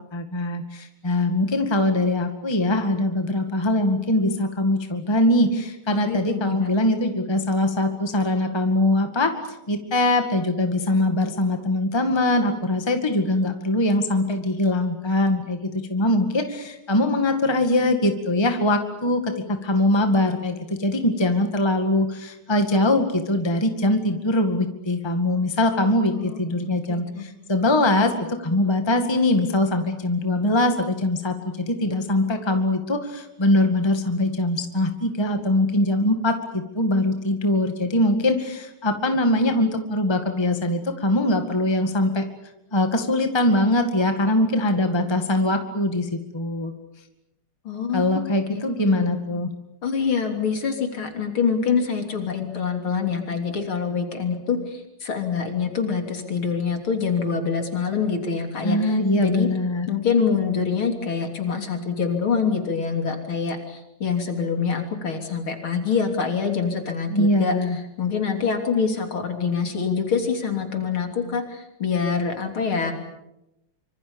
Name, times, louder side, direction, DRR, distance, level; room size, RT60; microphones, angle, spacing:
voice 1, 0.1-9.3 9.7-19.3 19.6-42.2 42.7-46.7 47.9-49.5 58.6-59.9 67.1-67.8, left 1 dB, 10° left, 6 dB, 2.0 m, -22 dB
voice 2, 5.9-6.7 26.1-27.4 47.7-49.1 49.8-59.5 59.9-67.6 68.0-72.9, left 6 dB, 70° left, 4 dB, 4.0 m, -25 dB
25.5 x 25.0 x 7.1 m, 0.89 s
omnidirectional pair, 2.4 m